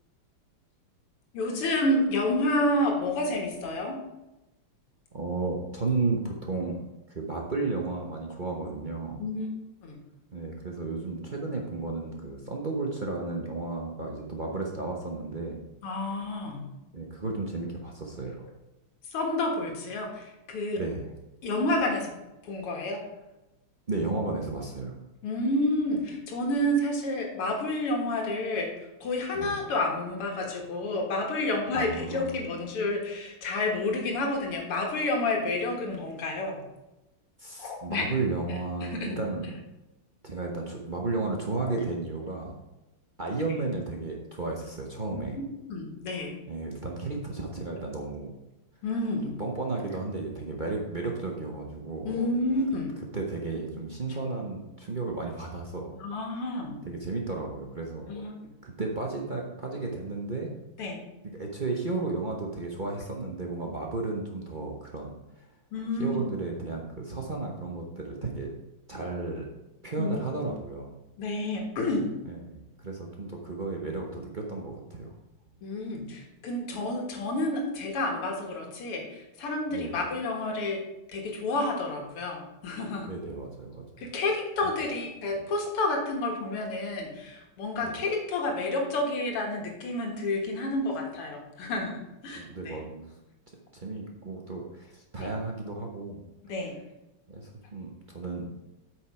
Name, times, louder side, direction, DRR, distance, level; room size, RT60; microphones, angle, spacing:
voice 1, 1.3-4.0 9.2-9.5 9.8-10.0 15.8-16.7 19.1-20.8 21.4-22.1 22.4-23.0 25.2-36.6 37.6-38.1 38.9-39.2 41.7-41.8 45.1-46.3 48.8-49.4 52.0-52.9 56.0-56.8 58.1-58.4 60.8-61.0 65.7-66.3 70.0-70.4 71.2-72.1 75.6-80.8 81.1-83.1 84.0-92.8 95.1-95.3 96.4-96.8, left 1 dB, 85° left, 1 dB, 2.5 m, -30 dB
voice 2, 5.1-6.8 7.1-9.2 10.3-15.6 16.9-18.5 20.7-21.1 23.9-24.9 29.3-29.5 31.7-32.3 37.4-39.5 40.2-42.6 43.2-45.4 46.5-48.3 49.4-52.1 53.1-55.9 56.8-58.1 58.6-60.5 61.3-65.1 66.0-68.5 68.9-69.5 69.8-71.0 72.3-75.1 79.7-80.0 83.1-84.0 84.6-84.7 87.8-87.9 92.3-93.1 93.7-96.2 97.3-98.5, right 3 dB, 45° right, 0 dB, 0.6 m, -33 dB
8.3 x 6.4 x 4.8 m, 0.98 s
omnidirectional pair, 2.4 m